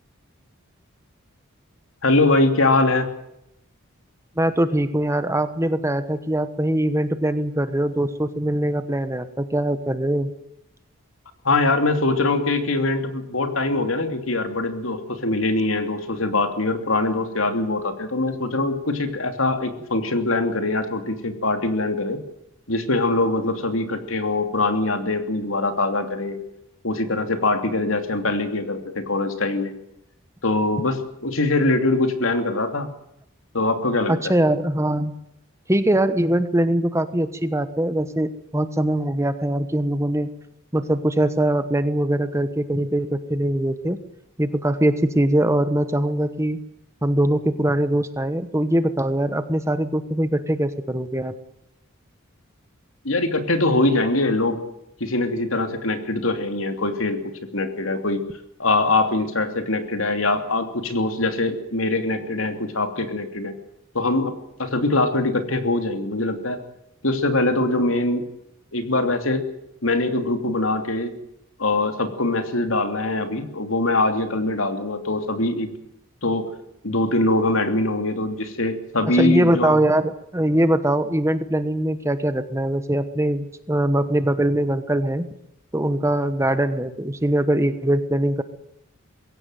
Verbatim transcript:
Hello भाई, क्या हाल है। मैं तो ठीक हूँ यार। आपने बताया था कि आप कहीं इवेंट प्लानिंग कर रहे हो, दोस्तों से मिलने का प्लान है आपका, क्या कर रहे हो? हाँ यार, मैं सोच रहा हूँ कि कि इवेंट बहुत टाइम हो गया ना, क्योंकि यार बड़े दोस्तों से मिले नहीं हैं, दोस्तों से बात नहीं, और पुराने दोस्त याद भी बहुत आते हैं। तो मैं सोच रहा हूँ कुछ एक ऐसा एक फंक्शन प्लान करें या छोटी सी एक पार्टी प्लान करें, जिसमें हम लोग मतलब सभी इकट्ठे हों, पुरानी यादें अपनी दोबारा ताज़ा करें, उसी तरह से पार्टी करें जैसे हम पहले किया करते थे कॉलेज टाइम में। तो बस उसी से रिलेटेड कुछ प्लान कर रहा था। तो आपको क्या लगता अच्छा है। यार, हाँ ठीक है यार। इवेंट प्लानिंग तो काफी अच्छी बात है वैसे। बहुत समय हो गया था यार कि हम लोगों ने मतलब कुछ ऐसा प्लानिंग वगैरह करके कहीं पे इकट्ठे नहीं हुए थे। ये तो काफी अच्छी चीज है और मैं चाहूंगा कि हम दोनों के पुराने दोस्त आए। तो ये बताओ यार, अपने सारे दोस्तों को इकट्ठे कैसे करोगे आप? यार इकट्ठे तो हो ही जाएंगे लोग, किसी न किसी तरह से कनेक्टेड तो है ही है। कोई फेसबुक से कनेक्टेड है, कोई आ, आप इंस्टा से कनेक्टेड है, या आप कुछ दोस्त जैसे मेरे कनेक्टेड हैं, कुछ आपके कनेक्टेड हैं। तो हम अप- सभी क्लासमेट इकट्ठे हो जाएंगे। मुझे लगता है कि उससे पहले तो जो मेन, एक बार वैसे मैंने एक ग्रुप बना के आ, सबको मैसेज डालना है अभी, वो मैं आज या कल में डाल दूंगा। तो सभी एक, तो दो तीन लोग हम एडमिन होंगे, तो जिससे सभी अच्छा ये जो। बताओ यार, ये बताओ इवेंट प्लानिंग में क्या क्या रखना है वैसे। अपने अम, अपने बगल में एक अंकल हैं, तो उनका गार्डन है, तो उसी में अगर इवेंट प्लानिंग कर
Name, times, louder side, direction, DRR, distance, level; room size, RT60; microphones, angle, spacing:
voice 1, 2.0-3.0 11.4-22.2 22.7-26.4 26.8-29.7 30.4-31.0 31.2-32.9 33.5-34.2 53.0-54.6 55.0-57.2 57.5-58.2 58.6-63.5 63.9-64.3 64.6-66.6 67.0-68.2 68.7-69.4 69.8-71.1 71.6-75.7 76.2-76.5 76.8-79.8, left 2 dB, 70° left, 7 dB, 2.9 m, -22 dB
voice 2, 4.4-10.3 34.1-35.1 35.7-40.3 40.7-44.0 44.4-46.6 47.0-51.3 79.1-85.3 85.7-88.4, right 1 dB, 15° right, 11 dB, 1.1 m, -22 dB
22.0 x 17.0 x 9.2 m, 0.79 s
head